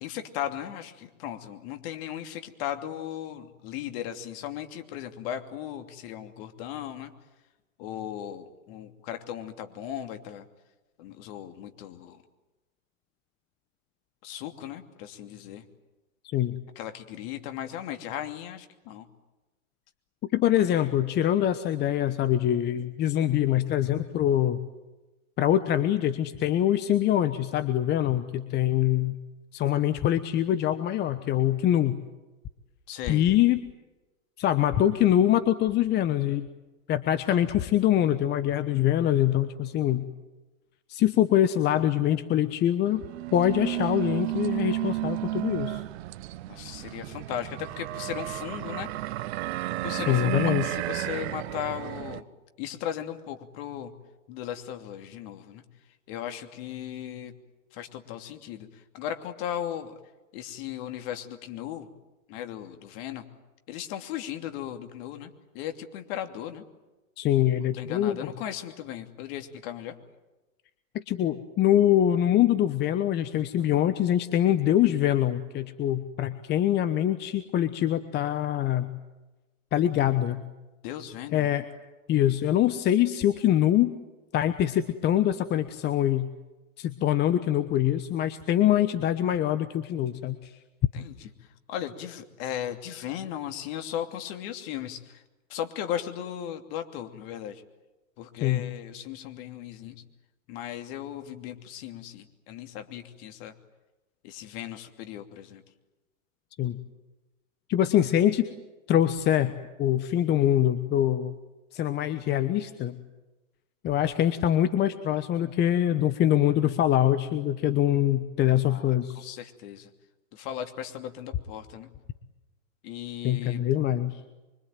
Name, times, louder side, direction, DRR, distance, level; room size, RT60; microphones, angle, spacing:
voice 1, 0.0-7.1 7.8-10.4 11.0-12.2 14.2-15.6 16.7-19.1 32.9-33.2 46.5-49.1 49.8-52.2 52.6-53.9 54.3-55.6 56.1-57.3 57.7-59.9 60.3-61.9 62.3-63.2 63.7-66.6 67.7-69.9 80.8-81.5 90.9-95.2 95.5-97.6 98.2-100.0 100.5-103.5 104.2-105.6 118.7-119.9 120.3-121.9 122.8-123.7, left 10 dB, 45° left, 6 dB, 2.9 m, -37 dB
voice 2, 16.2-16.6 20.3-24.6 25.4-29.1 29.5-32.0 33.1-33.6 34.4-36.5 36.9-40.1 40.9-43.0 43.3-45.8 50.1-50.6 67.2-68.2 70.9-78.9 79.7-80.4 81.3-81.6 82.1-83.9 84.3-86.3 86.8-90.5 98.4-98.7 106.6-106.8 107.7-108.5 108.9-109.5 109.8-111.3 111.7-112.9 113.8-119.3 123.2-124.2, left 11 dB, 25° left, 11 dB, 1.1 m, -24 dB
sound 1, 42.9-52.2, right 16 dB, 50° right, 1.1 m, -32 dB
25.0 x 25.0 x 9.2 m, 1.1 s
hypercardioid pair, 130°, 40 cm